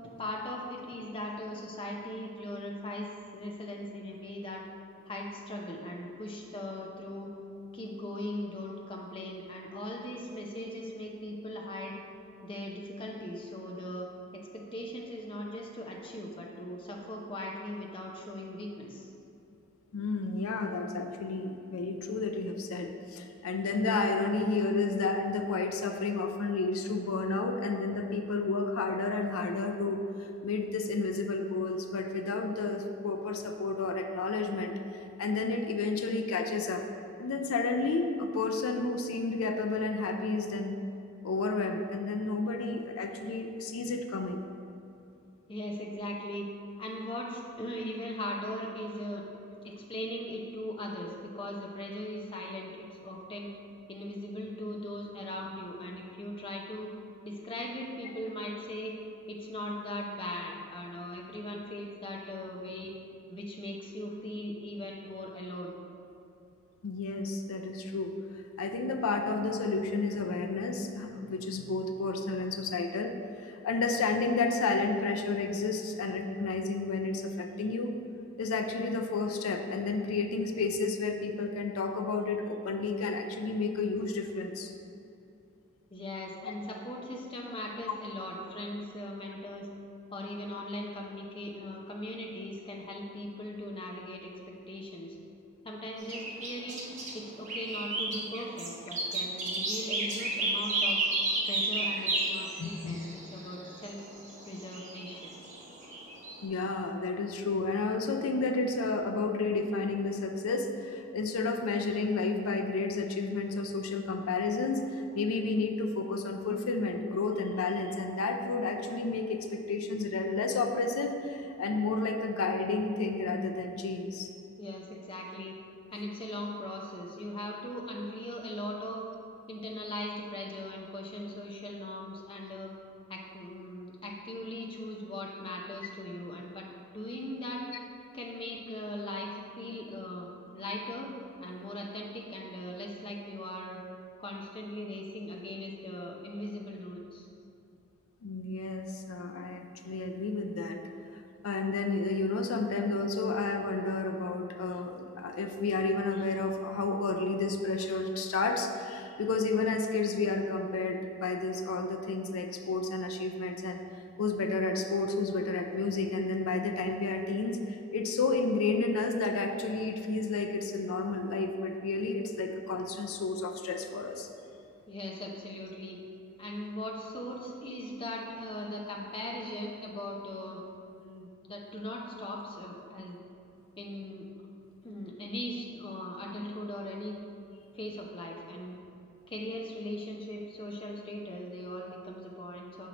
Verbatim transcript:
Part of it is that uh, society glorifies resilience in a way that hides struggle and push the through, keep going, don't complain, and all these messages make people hide their difficulties. So the expectations is not just to achieve but to suffer quietly without showing weakness. Hmm, yeah, that's actually very true that you have said. And then the irony here is that the quiet suffering often leads to burnout, and then the people work harder and harder to meet these invisible goals, but without the proper support or acknowledgement, and then it eventually catches up. And then suddenly, a person who seemed capable and happy is then overwhelmed, and then nobody actually sees it coming. Yes, exactly. And what's even harder is uh, explaining it to others because the pressure is silent. It's often invisible to those around you. And if you try to describe it, people might say it's not that bad. And uh, everyone feels that uh, way, which makes you feel even more alone. Yes, that is true. I think the part of the solution is awareness, uh, which is both personal and societal. Understanding that silent pressure exists and recognizing when it's affecting you is actually the first step, and then creating spaces where people can talk about it openly can actually make a huge difference. Yes, and support system matters a lot. Friends, uh, mentors, or even online communica- uh, communities can help people to navigate expectations. Sometimes just hearing it's okay not to be perfect, but can relieve a huge amount of pressure, and it's not weakness, it's about self preservation. Yeah, that is true. And I also think that it's uh, about redefining the success. Instead of measuring life by grades, achievements, or social comparisons, maybe we need to focus on fulfillment, growth, and balance. And that would actually make expectations re- less oppressive and more like a guiding thing rather than chains. Yes, exactly. And it's a long process. You have to unclear a lot of internalized pressure and question social norms and uh, act, mm, actively choose what matters to you. And but doing that can make uh, life feel uh, lighter and more authentic and uh, less like you are constantly racing against the invisible rules. Yes, uh, I actually agree with that. And then, uh, you know, sometimes also I wonder about uh, if we are even aware of how early this pressure starts. Because even as kids, we are compared by this all the things like sports and achievements, and who's better at sports, who's better at music. And then by the time we are teens, it's so ingrained in us that actually it feels like it's a normal life, but really it's like a constant source of stress for us. Yes, absolutely. And what sorts is that uh, the comparison about uh, mm, that do not stops uh, as in mm, any uh, adulthood or any phase of life and careers, relationships, social status. They all becomes the points of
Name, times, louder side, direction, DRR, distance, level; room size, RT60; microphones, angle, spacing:
voice 1, 0.2-4.6 5.1-7.3 7.7-12.0 12.4-14.1 14.3-19.1 45.5-46.5 46.8-49.3 49.6-53.5 53.9-56.9 57.2-59.0 59.3-62.9 63.3-65.8 85.9-89.7 90.1-95.2 95.6-96.9 97.1-101.0 101.5-103.0 103.3-104.1 104.4-105.4 124.6-125.6 125.9-129.0 129.5-132.7 133.1-136.7 136.9-137.6 138.1-141.1 141.4-143.8 144.2-147.2 174.9-176.0 176.4-180.6 181.0-183.2 183.8-184.3 184.8-187.2 187.7-188.8 189.3-192.9, left 1 dB, 25° left, -1 dB, 0.6 m, -39 dB
voice 2, 19.9-36.8 37.2-40.7 41.2-44.4 66.8-68.1 68.6-73.1 73.4-77.9 78.4-84.7 86.5-86.6 87.9-88.0 102.6-103.0 106.4-124.3 148.2-150.8 151.1-163.8 164.2-174.3, left 3 dB, 85° left, 5 dB, 0.4 m, -31 dB
sound 1, 96.1-97.1 97.5-106.4, right 2 dB, 35° right, 0.9 m, -32 dB
5.9 x 4.5 x 4.0 m, 2.7 s
head